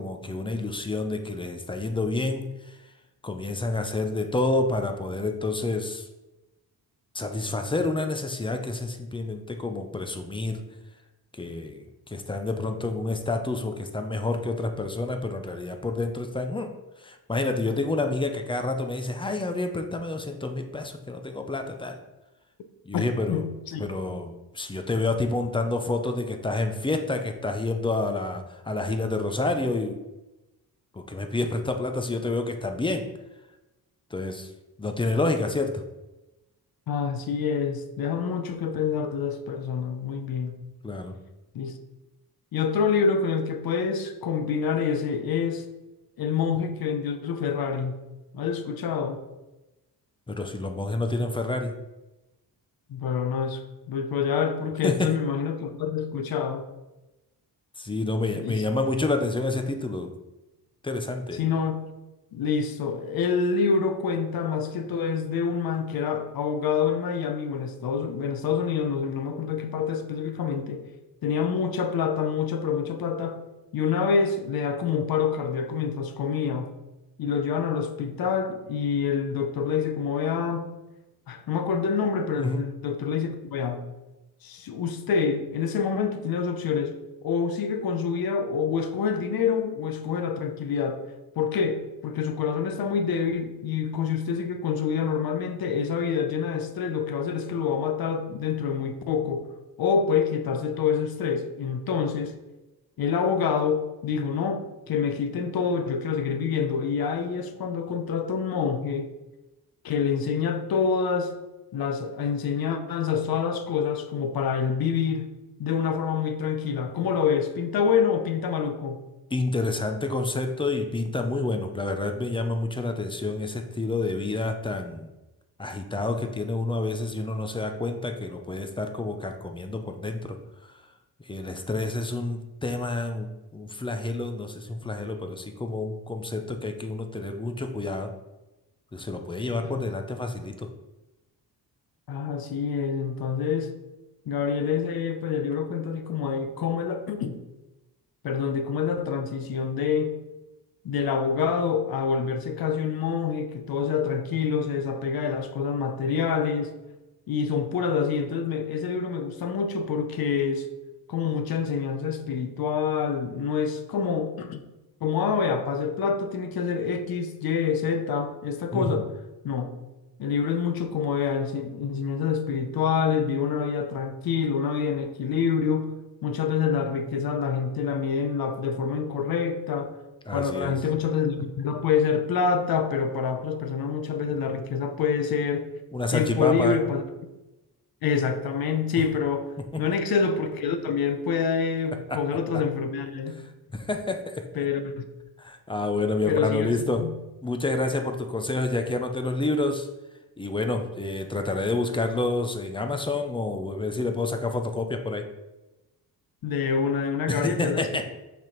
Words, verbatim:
como que una ilusión de que les está yendo bien, comienzan a hacer de todo para poder entonces satisfacer una necesidad que es simplemente como presumir que, que están de pronto en un estatus o que están mejor que otras personas, pero en realidad por dentro están... mm. Imagínate, yo tengo una amiga que cada rato me dice, ay, Gabriel, préstame doscientos mil pesos que no tengo plata, tal. Y yo dije, pero, Sí. pero si yo te veo a ti montando fotos de que estás en fiesta, que estás yendo a la, a las Islas de Rosario, y, ¿por qué me pides prestar plata si yo te veo que estás bien? Entonces, no tiene lógica, ¿cierto? Así es, deja mucho que pensar de las personas. Muy bien. Claro. Listo. Y otro libro con el que puedes combinar ese es El monje que vendió su Ferrari. ¿Has escuchado? Pero si los monjes no tienen Ferrari. Pero no es, pues voy a ver porque entonces me imagino que lo has escuchado. Sí, no, me, me llama Listo. mucho la atención ese título. Si Interesante. no, listo. El libro cuenta más que todo es de un man que era abogado en Miami o en Estados, en Estados Unidos, no sé, no me acuerdo qué parte específicamente. Tenía mucha plata, mucha, pero mucha plata. Y una vez le da como un paro cardíaco mientras comía. Y lo llevan al hospital y el doctor le dice como vea, ah, no me acuerdo el nombre, pero Ujú. el doctor le dice como vea, si usted en ese momento tiene dos opciones, o sigue con su vida, o, o escoge el dinero, o escoge la tranquilidad. ¿Por qué? Porque su corazón está muy débil y co- si usted sigue con su vida normalmente, esa vida llena de estrés, lo que va a hacer es que lo va a matar dentro de muy poco, o puede quitarse todo ese estrés. Entonces, el abogado dijo, no, que me quiten todo, yo quiero seguir viviendo. Y ahí es cuando contrata a un monje que le enseña todas las enseñanzas, todas las cosas como para él vivir de una forma muy tranquila. ¿Cómo lo ves? ¿Pinta bueno o pinta maluco? Interesante concepto y pinta muy bueno. La verdad me llama mucho la atención ese estilo de vida tan agitado que tiene uno a veces y uno no se da cuenta que lo puede estar como carcomiendo por dentro. El estrés es un tema, un un flagelo, no sé si un flagelo, pero sí como un concepto que hay que uno tener mucho cuidado, que se lo puede llevar por delante facilito. Ah, así es. Entonces, Gabriel, ese, pues el libro cuenta así como de cómo es la, perdón, de cómo es la transición de, del abogado a volverse casi un monje, que todo sea tranquilo, se desapega de las cosas materiales y son puras así. Entonces, me- ese libro me gusta mucho porque es como mucha enseñanza espiritual, no es como, como, ah, vea, para hacer plata tiene que hacer X, Y, Z, esta cosa. Ujú. No, el libro es mucho como de ense- enseñanzas espirituales, vive una vida tranquila, una vida en equilibrio. Muchas veces la riqueza la gente la mide en la- de forma incorrecta. Para Así la gente es. muchas veces la riqueza puede ser plata, pero para otras personas muchas veces la riqueza puede ser Una tiempo salchipapa. libre. pa- Exactamente, sí, pero no en exceso porque eso también puede causar otras enfermedades. Pero, Ah, bueno, mi pero hermano, sí, es- listo. Muchas gracias por tus consejos. Ya aquí anoté los libros y bueno, eh, trataré de buscarlos en Amazon o ver si le puedo sacar fotocopias por ahí. de una, de una, Gabriel, ya sabes.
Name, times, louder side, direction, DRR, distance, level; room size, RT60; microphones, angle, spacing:
voice 1, 0.0-2.8 3.2-6.1 7.1-10.6 11.4-16.7 17.0-22.0 22.9-23.5 23.8-30.0 30.9-33.0 34.1-34.5 34.8-35.8 40.8-41.1 50.3-51.7 54.8-55.1 57.8-60.1 60.8-61.4 82.4-82.6 119.3-125.1 125.6-130.4 131.3-138.1 138.9-140.7 168.7-169.0 180.3-180.7 185.9-186.8 192.1-192.2 193.7-194.6 195.4-197.0 197.4-199.9 200.4-205.2 207.3-208.0, left 2 dB, 15° left, 5 dB, 0.4 m, -28 dB
voice 2, 22.9-23.8 36.9-40.6 41.5-41.8 42.5-45.7 46.2-47.9 48.3-49.2 52.9-53.6 53.9-56.7 58.3-58.6 61.3-61.9 62.3-70.9 71.2-73.4 73.7-76.7 77.2-80.7 81.3-83.8 84.4-87.0 87.2-91.0 91.4-99.5 99.8-102.4 103.0-109.1 109.8-111.3 111.7-115.3 115.6-119.0 139.6-139.8 142.1-143.7 144.3-147.4 148.2-150.2 150.8-156.7 157.3-160.7 161.1-164.6 165.0-169.1 169.4-169.7 170.2-175.9 176.2-179.9 180.3-185.7 186.1-187.0 188.0-189.5 189.8-193.4 194.5-195.0 196.3-197.1 206.4-208.0, left 6 dB, 60° left, 8 dB, 0.7 m, -27 dB
6.2 x 3.5 x 4.4 m, 1.0 s
wide cardioid pair, 150°, 40 cm